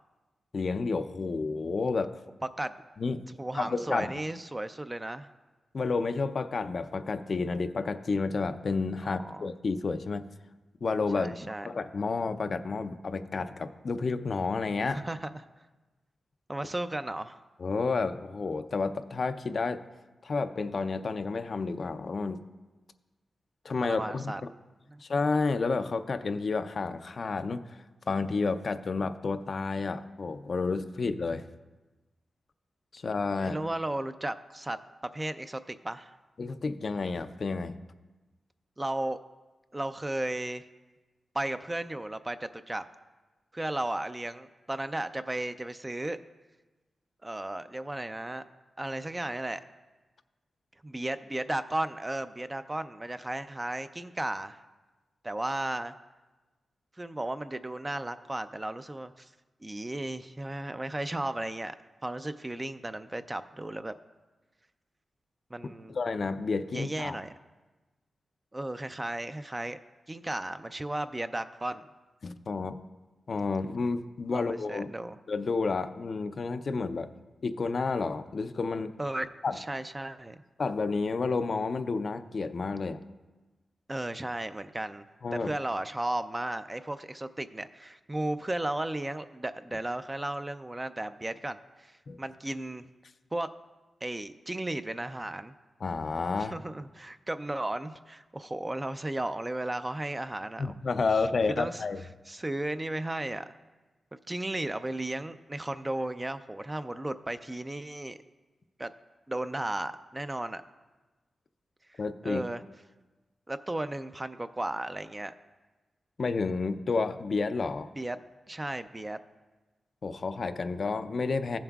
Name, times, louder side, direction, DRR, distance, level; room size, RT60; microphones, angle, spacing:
voice 1, 0.5-2.1 3.0-3.2 3.5-4.1 5.7-10.3 10.8-11.4 11.7-15.0 17.6-19.8 20.2-22.4 23.6-24.3 25.0-27.8 28.1-31.4 32.9-33.6 36.4-37.7 65.9-67.2 72.2-72.8 73.3-74.9 75.3-77.1 77.4-78.9 79.4-79.6 80.6-83.0 85.2-85.5 92.1-92.2 95.8-96.6 100.6-102.0 112.0-112.4 116.2-117.9 120.0-121.6, left 4 dB, 55° left, 10 dB, 0.4 m, -30 dB
voice 2, 3.4-5.3 9.0-9.5 11.2-11.7 14.9-15.3 16.5-17.4 23.8-24.4 24.9-25.0 33.4-36.2 38.8-39.2 39.7-40.7 41.3-42.8 43.5-46.2 47.2-48.4 48.8-49.6 50.8-54.6 55.2-55.9 57.0-59.3 59.6-61.7 62.0-63.9 65.5-66.0 66.7-67.3 68.5-69.8 70.1-71.8 74.3-75.2 79.0-80.4 83.9-85.1 85.3-92.8 93.3-93.5 94.0-95.5 96.4-100.7 101.6-101.8 102.3-103.5 104.1-108.2 108.8-108.9 109.3-110.6 111.9-112.6 113.5-115.3 118.0-118.2 118.5-119.2, right 1 dB, 20° right, 10 dB, 0.4 m, -35 dB
15.0 x 7.2 x 2.3 m, 1.2 s
cardioid pair, 80°, 0 cm